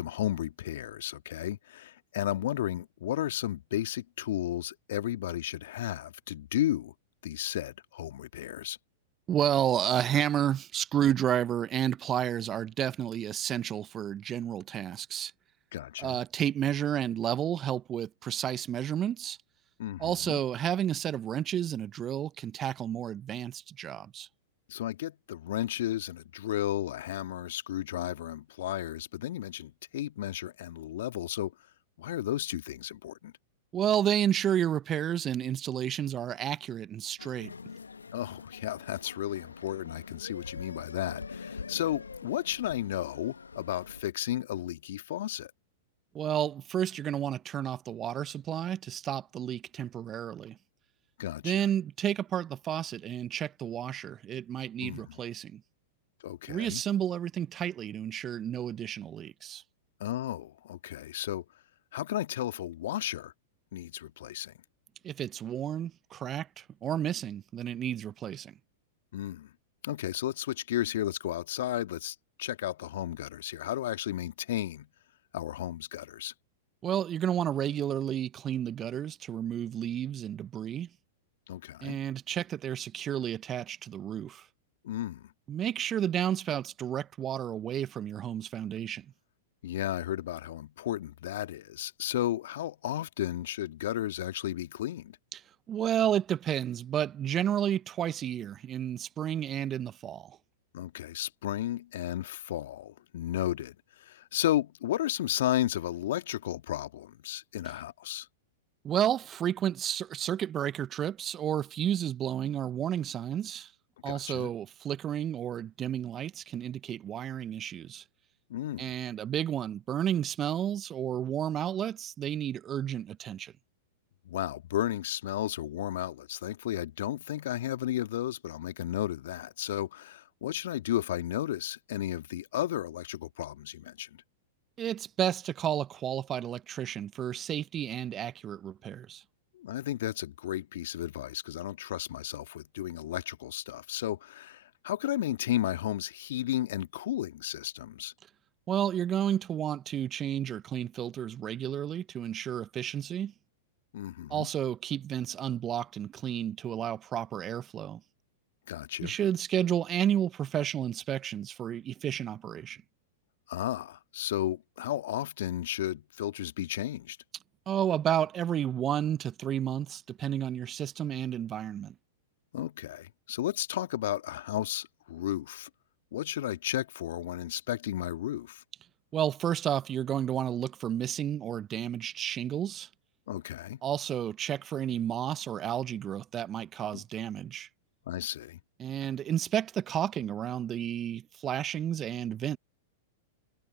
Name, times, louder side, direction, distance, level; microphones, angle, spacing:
voice 1, 0.0-6.9 7.2-8.8 15.7-16.2 19.8-20.4 24.7-31.5 32.0-33.3 38.1-45.5 51.2-51.6 54.8-55.2 56.2-56.8 60.0-61.5 61.9-63.3 63.7-64.5 69.1-69.5 69.8-74.9 75.3-76.3 81.5-82.0 84.8-85.3 89.6-95.2 100.7-108.3 114.1-114.5 118.5-118.9 124.3-134.2 139.5-148.1 153.9-154.5 158.7-159.1 163.5-167.2 172.5-175.7 176.1-178.6 183.3-183.8 186.9-187.0 188.1-188.6, left 13 dB, 60° left, 1.9 m, -33 dB
voice 2, 9.3-15.3 16.0-19.4 20.0-24.3 33.7-37.5 46.1-50.6 51.4-55.6 56.5-59.6 65.0-68.5 76.8-80.9 81.8-84.5 85.5-89.0 95.3-95.4 95.7-100.4 108.8-113.7 114.0-118.0 118.8-123.5 134.8-139.2 148.7-153.3 154.3-158.0 159.0-162.8 167.7-171.9 179.1-182.9 183.8-187.7 188.8-192.6, right 10 dB, 25° right, 0.9 m, -31 dB
sound 1, 37.2-44.0, left 5 dB, 80° left, 1.3 m, -44 dB
figure-of-eight pair, 100°, 0 cm